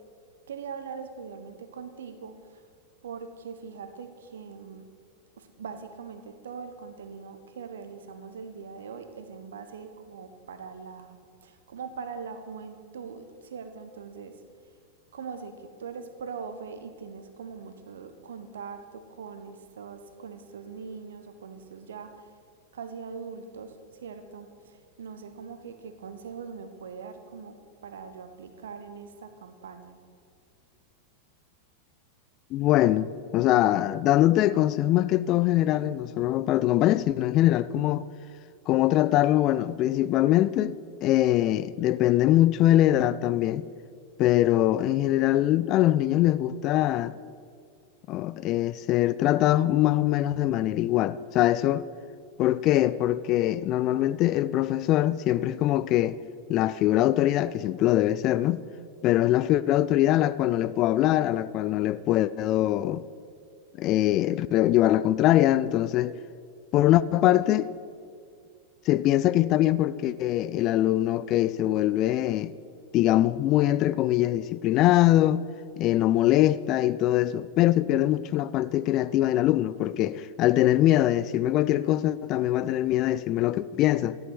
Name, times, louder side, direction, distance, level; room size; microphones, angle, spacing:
voice 1, 0.5-2.6 3.0-4.8 5.4-11.2 11.4-14.4 15.1-22.3 22.7-27.6 27.8-30.0, right 5 dB, 65° right, 1.2 m, -41 dB
voice 2, 32.5-38.1 38.7-43.7 44.2-47.1 48.1-51.9 52.4-56.2 56.5-58.6 59.0-63.0 63.8-66.2 66.7-67.7 68.9-72.5 72.9-75.4 75.8-84.2, left 14 dB, 35° left, 0.4 m, -23 dB
14.0 x 11.0 x 6.1 m
figure-of-eight pair, 90°, 0 cm